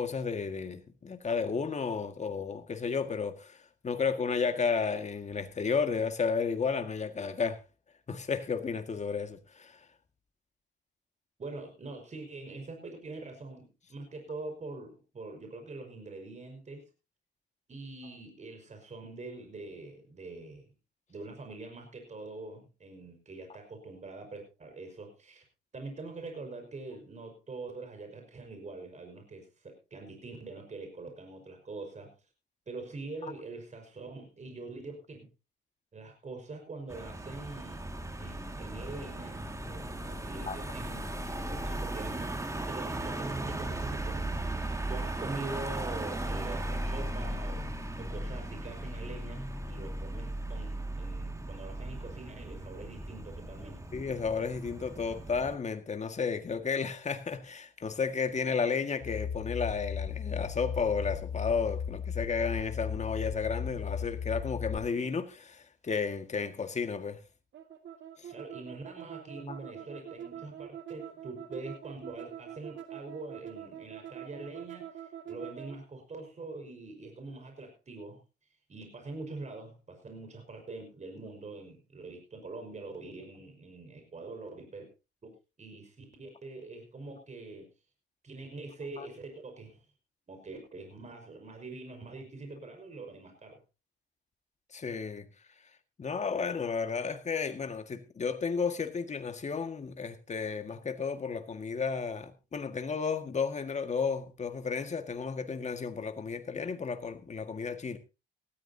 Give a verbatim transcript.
cosas de, de- de acá de uno o, o qué sé yo, pero no creo que una yaca en el exterior deba ser igual a una yaca de acá. No sé qué opinas tú sobre eso. Bueno, no, sí, en ese aspecto tienes razón. Más que todo por, por, yo creo que los ingredientes y el sazón del- de, de, de una familia más que todo en que ya está acostumbrada a preparar eso. También tenemos que recordar que no todas las hallacas quedan iguales, algunos que se- quedan distintos, ¿no? Que le colocan otras cosas, pero sí el, el sazón, y yo digo que las cosas cuando las hacen en, en leña o así de piso, porque se le asocia mucho con eso. ¿Tú has comido eh, ramopa o, o cosas así que hacen en leña y lo comes con, en- cuando lo hacen en cocina y el sabor es distinto totalmente? Sí, el sabor es distinto totalmente. No sé, creo que la- no sé qué tiene la leña que pone la, la, la sopa o el asopado, lo que sea que hagan en esa, una olla esa grande, lo hace, queda como que más divino que, que en cocina, pues. Claro, y no es nada más aquí en Venezuela, en muchas partes tú ves cuando ha- hacen algo en, en la calle a leña, lo venden más costoso y, y es como más atractivo. Y pasa en muchos lados, pasa en muchas partes del mundo, en- lo he visto en Colombia, lo vi en, en Ecuador, lo vi en Perú, y sí eh, es como que tienen ese, ese toque, como que es más, más divino, es más difícil prepararlo y lo venden más caro. Sí. No, bueno, la verdad es que, bueno, si- yo tengo cierta inclinación, este, más que todo por la comida, bueno, tengo dos, dos géneros, dos, dos preferencias, tengo más que todo inclinación por la comida italiana y por la, co- la comida china.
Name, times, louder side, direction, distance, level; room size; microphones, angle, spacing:
voice 1, 0.0-7.6 8.1-9.9 40.5-40.6 53.9-67.2 68.2-68.3 69.5-69.6 89.0-89.1 94.7-95.3 96.0-108.0, left 5 dB, 35° left, 1.9 m, -33 dB
voice 2, 11.4-16.8 17.7-20.7 21.1-25.4 25.7-32.1 32.7-35.3 35.9-37.8 38.2-47.7 48.0-53.9 68.3-78.2 78.7-84.8 85.6-87.7 88.2-89.8 90.3-93.6, right 3 dB, 35° right, 5.3 m, -44 dB
Car passing by / Engine, 36.9-55.6, right 1 dB, 15° right, 2.2 m, -37 dB
sound 1, 59.0-64.8, left 7 dB, 55° left, 1.3 m, -36 dB
sound 2, 67.5-75.8, right 10 dB, 70° right, 2.2 m, -44 dB
18.5 x 13.5 x 2.8 m
cardioid pair, 90°, 20 cm